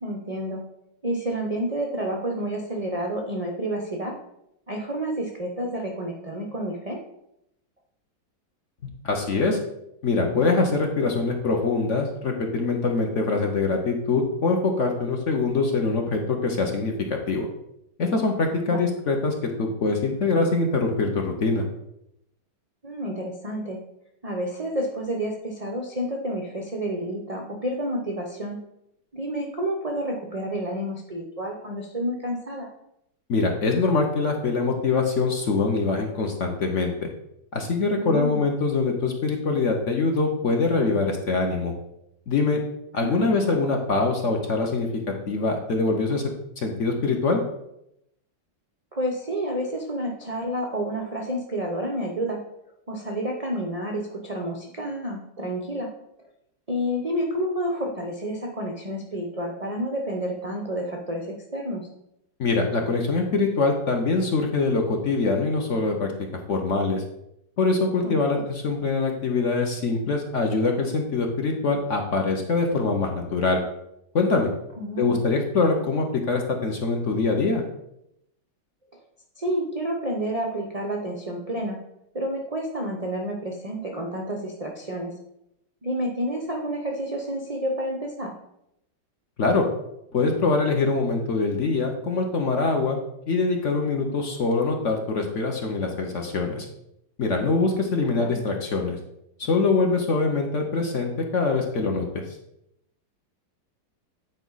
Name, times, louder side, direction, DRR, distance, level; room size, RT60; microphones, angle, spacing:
voice 1, 0.0-0.6 1.0-4.1 4.7-7.0 18.7-18.8 22.8-23.8 24.2-28.6 29.1-32.7 38.0-38.4 43.0-43.6 48.9-52.4 52.9-55.9 56.7-61.9 68.0-68.4 74.8-75.2 79.4-81.8 82.1-85.1 85.8-88.3 98.2-98.4, equal, 70° right, 1 dB, 0.3 m, -29 dB
voice 2, 9.0-9.6 10.0-16.9 17.3-17.5 18.0-21.6 33.3-37.1 37.5-41.7 42.3-42.6 42.9-44.9 45.3-46.2 46.6-47.4 62.4-66.1 66.5-67.0 67.6-73.6 74.1-74.5 75.0-77.6 89.4-89.7 90.1-93.0 93.3-96.7 97.2-99.0 99.4-102.2, left 3 dB, 50° left, 2 dB, 1.0 m, -23 dB
9.2 x 4.4 x 4.0 m, 0.80 s
omnidirectional pair, 2.1 m